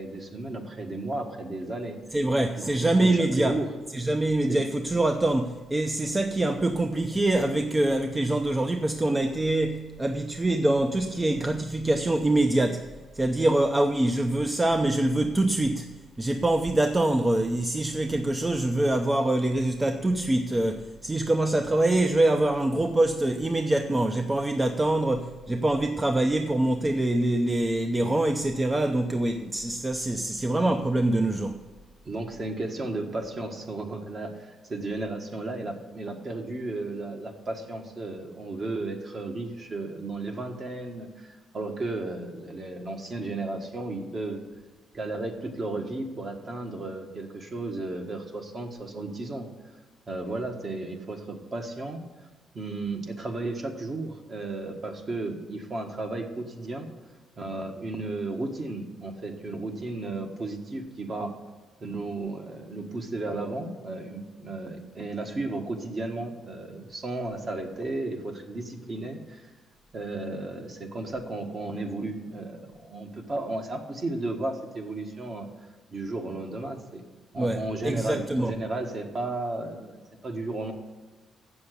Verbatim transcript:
des semaines, après des mois, après des années. C'est vrai, c'est jamais immédiat. C'est jamais immédiat, il faut toujours attendre. Et c'est ça qui est un peu compliqué avec, euh, avec les gens d'aujourd'hui parce qu'on a été habitué dans tout ce qui est gratification immédiate. C'est-à-dire, euh, ah oui, je veux ça, mais je le veux tout de suite. J'ai pas envie d'attendre. Et si je fais quelque chose, je veux avoir les résultats tout de suite. Si je commence à travailler, je vais avoir un gros poste immédiatement. J'ai pas envie d'attendre. J'ai pas envie de travailler pour monter les, les, les, les rangs, et cetera. Donc oui, ça c'est vraiment un problème de nos jours. Donc c'est une question de patience. Là, cette génération-là, elle a, elle a perdu la, la patience. On veut être riche dans les vingtaines, alors que l'ancienne génération, ils peuvent galérer toute leur vie pour atteindre quelque chose vers soixante, soixante-dix ans. Euh, voilà, il faut être patient hum, et travailler chaque jour euh, parce qu'il faut un travail quotidien, euh, une routine, en fait, une routine euh, positive qui va nous, euh, nous pousser vers l'avant euh, euh, et la suivre quotidiennement euh, sans s'arrêter. Il faut être discipliné. Euh, C'est comme ça qu'on qu'on évolue. Euh, On peut pas, c'est impossible de voir cette évolution du jour au lendemain. En, ouais, en général, exactement. En général, c'est pas, c'est pas du jour au lendemain.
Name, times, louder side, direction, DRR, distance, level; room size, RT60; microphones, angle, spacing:
voice 1, 0.0-2.0 2.6-2.7 3.0-3.7 4.5-4.6 32.0-44.4 44.9-49.5 50.1-52.0 52.5-56.9 57.4-61.3 61.8-69.4 69.9-75.5 75.9-77.0 77.3-80.7, right 2 dB, 40° right, 3 dB, 1.5 m, -34 dB
voice 2, 2.1-3.6 3.9-12.8 13.1-31.6 77.4-78.5, right 1 dB, 20° right, 6 dB, 0.6 m, -24 dB
7.9 x 7.0 x 8.2 m, 1.3 s
cardioid pair, 90°, 0 cm